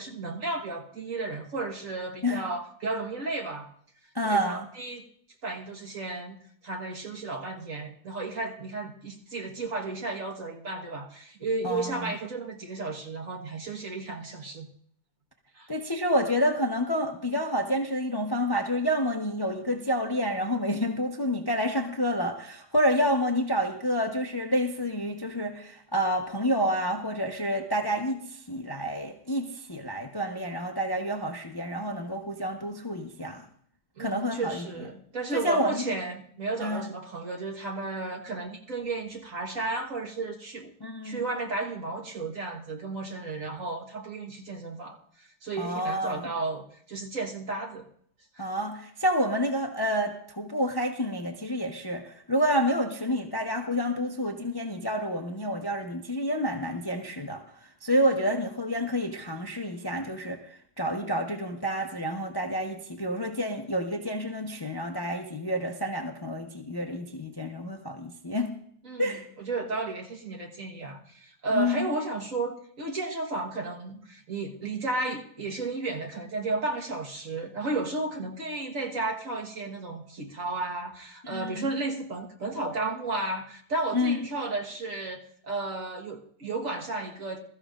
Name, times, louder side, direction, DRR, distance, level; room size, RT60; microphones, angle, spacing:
voice 1, 0.0-3.7 4.2-5.1 5.4-6.4 6.6-14.7 15.6-15.7 34.0-40.7 41.0-47.9 48.4-48.5 68.8-87.4, right 3 dB, 55° right, 1 dB, 1.8 m, -33 dB
voice 2, 4.1-4.7 11.6-12.1 15.7-28.2 28.5-33.4 34.0-34.6 35.3-35.8 36.6-36.8 40.8-41.2 45.6-46.3 48.4-57.4 57.8-60.4 60.8-68.5 69.0-69.3 71.5-71.9 81.2-81.7 83.9-84.2, equal, 20° left, 3 dB, 0.7 m, -29 dB
21.5 x 13.5 x 2.5 m, 0.62 s
omnidirectional pair, 1.7 m